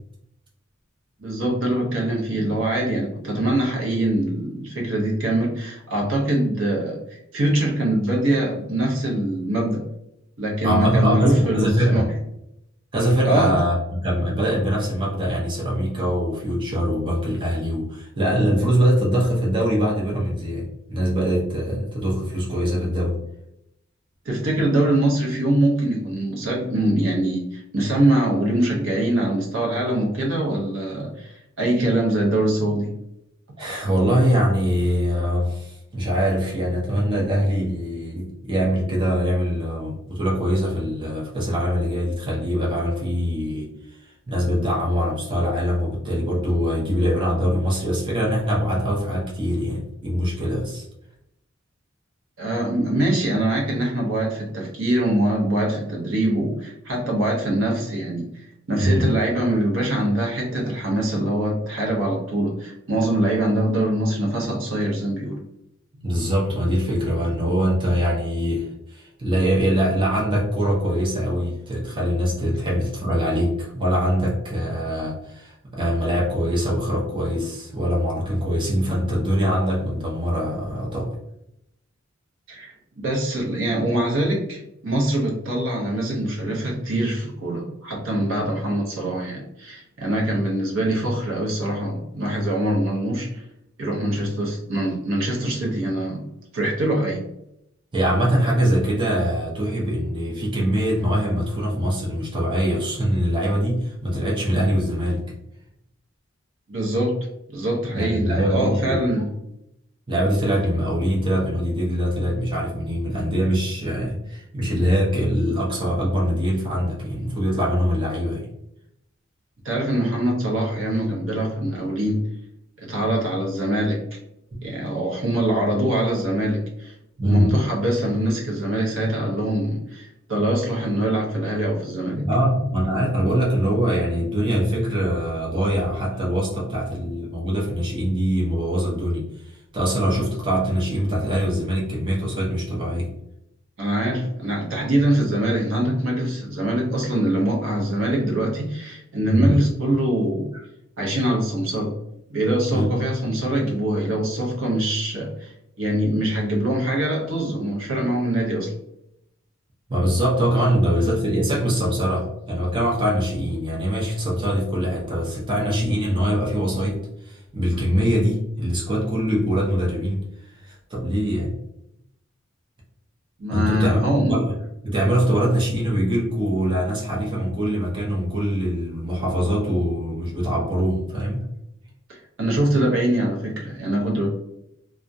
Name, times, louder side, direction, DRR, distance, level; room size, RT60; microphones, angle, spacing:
voice 1, 1.2-9.8 10.4-12.1 13.2-13.5 24.2-32.9 52.4-58.3 58.7-65.4 82.5-82.7 83.0-93.4 93.8-96.3 96.5-97.2 106.7-107.2 107.5-109.3 119.6-122.2 122.8-124.2 124.6-126.9 127.2-132.3 143.8-150.5 151.0-151.9 152.3-158.7 173.4-174.4 182.4-184.3, right 1 dB, 70° right, -1 dB, 0.7 m, -23 dB
voice 2, 10.6-12.1 12.9-23.2 33.6-50.8 58.8-59.0 65.9-81.1 97.9-105.2 107.9-109.2 110.1-118.5 127.2-127.5 132.2-143.1 149.3-149.6 152.7-152.9 159.9-171.5 173.5-174.5 174.8-181.4, equal, 25° right, -3 dB, 0.5 m, -23 dB
2.3 x 2.1 x 2.6 m, 0.80 s
head